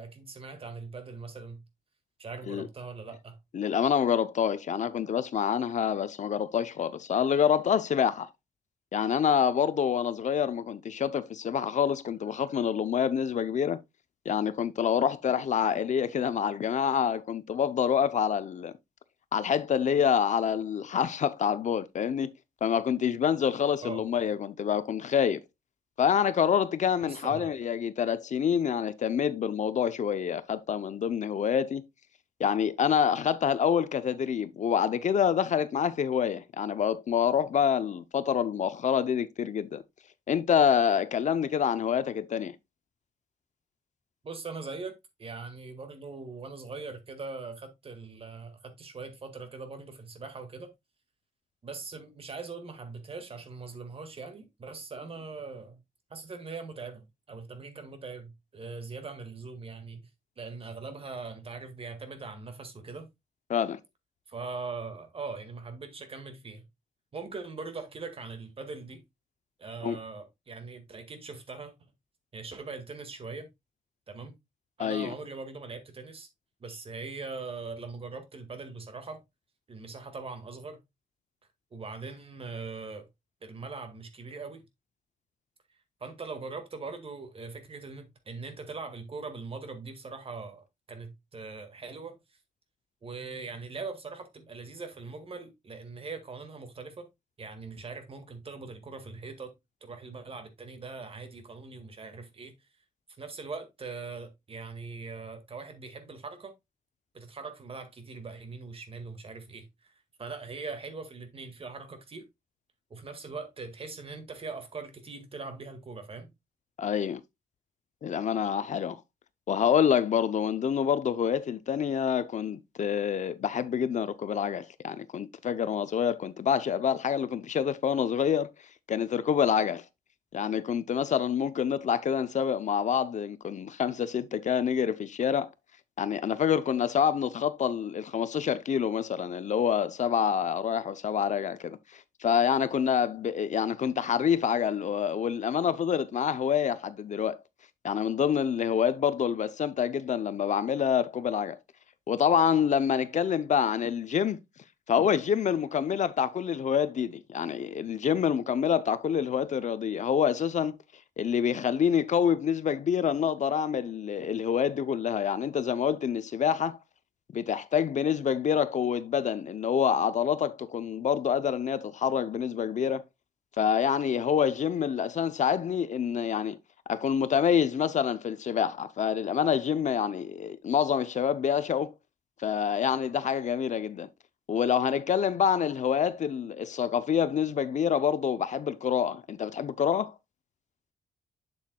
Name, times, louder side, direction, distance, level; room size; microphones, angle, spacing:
voice 1, 0.0-1.6 2.2-3.4 23.8-24.0 27.0-27.5 44.2-44.9 45.2-50.7 51.6-55.8 56.1-60.1 60.4-63.1 64.3-66.7 67.1-69.0 69.6-71.7 72.3-73.5 74.1-74.3 74.8-76.3 76.6-79.2 79.7-80.8 81.7-83.1 83.4-84.7 85.7-92.2 93.0-97.1 97.4-99.5 99.8-102.5 103.2-106.5 107.1-112.2 112.9-116.3, right 4 dB, 40° right, 1.9 m, -41 dB
voice 2, 3.5-8.3 8.9-13.8 14.3-18.7 19.3-22.3 22.6-25.4 26.0-31.8 32.4-39.8 40.3-42.5 63.5-63.8 69.8-70.0 74.8-75.1 116.8-117.2 118.0-119.0 119.5-128.5 128.9-129.8 130.3-135.5 136.0-147.4 147.8-151.6 152.1-154.4 154.9-160.8 161.2-166.8 167.3-173.0 173.6-176.6 176.9-181.9 182.4-184.1 184.5-190.1, left 8 dB, 60° left, 0.6 m, -27 dB
7.9 x 7.2 x 2.3 m
cardioid pair, 105°, 14 cm